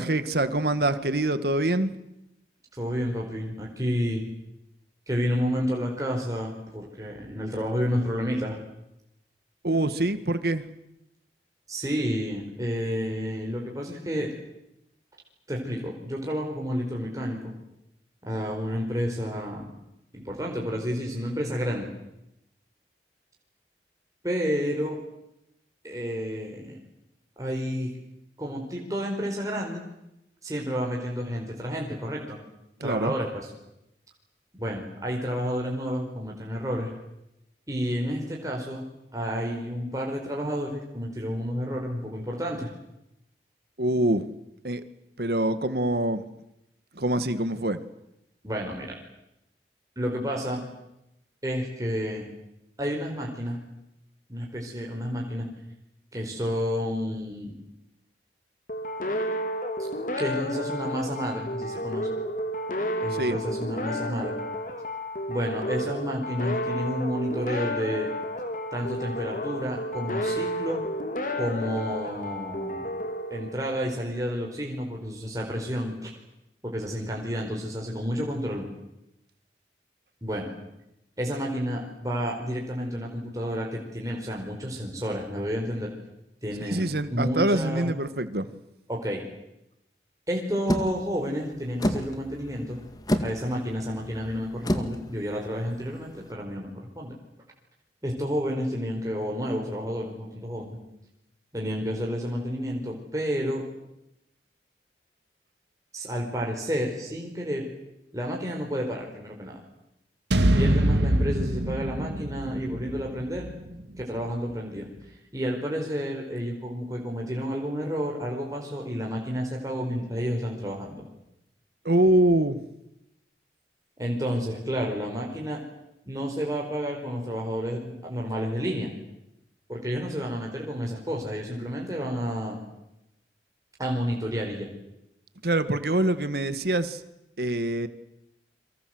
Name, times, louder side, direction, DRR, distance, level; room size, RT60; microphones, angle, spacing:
voice 1, 0.0-2.0 9.6-10.6 32.8-33.1 43.8-44.2 44.6-44.8 45.2-46.3 47.0-47.8 63.1-63.4 86.6-88.5 121.9-122.6 135.4-137.0 137.4-137.9, right 1 dB, 60° right, 12 dB, 1.8 m, -24 dB
voice 2, 2.7-4.2 5.1-8.6 11.7-14.3 15.5-17.5 18.2-19.7 20.1-21.9 24.2-25.0 25.8-26.8 27.4-27.9 28.4-29.8 30.4-32.4 32.8-33.5 34.6-36.9 37.7-38.8 39.1-42.7 48.4-49.0 50.0-50.6 51.4-52.2 52.8-53.6 54.3-55.5 56.1-57.6 60.2-62.1 63.0-64.3 65.3-68.1 68.7-70.8 71.3-73.0 73.3-76.1 76.6-78.7 80.2-80.5 81.2-85.9 86.4-87.9 88.9-89.2 90.3-92.8 93.2-97.1 98.0-100.8 101.5-103.6 105.9-107.7 108.1-109.6 110.5-113.5 114.0-121.1 124.0-125.6 126.1-128.9 129.7-132.6 133.8-134.7, equal, 20° right, -1 dB, 4.7 m, -30 dB
sound 1, 58.7-74.1, equal, 45° left, 3.1 m, -32 dB
sound 2, 90.7-96.3, equal, 20° left, 2.0 m, -31 dB
sound 3, 110.3-114.5, right 1 dB, 80° right, 2.0 m, -25 dB
30.0 x 24.0 x 7.9 m, 0.86 s
head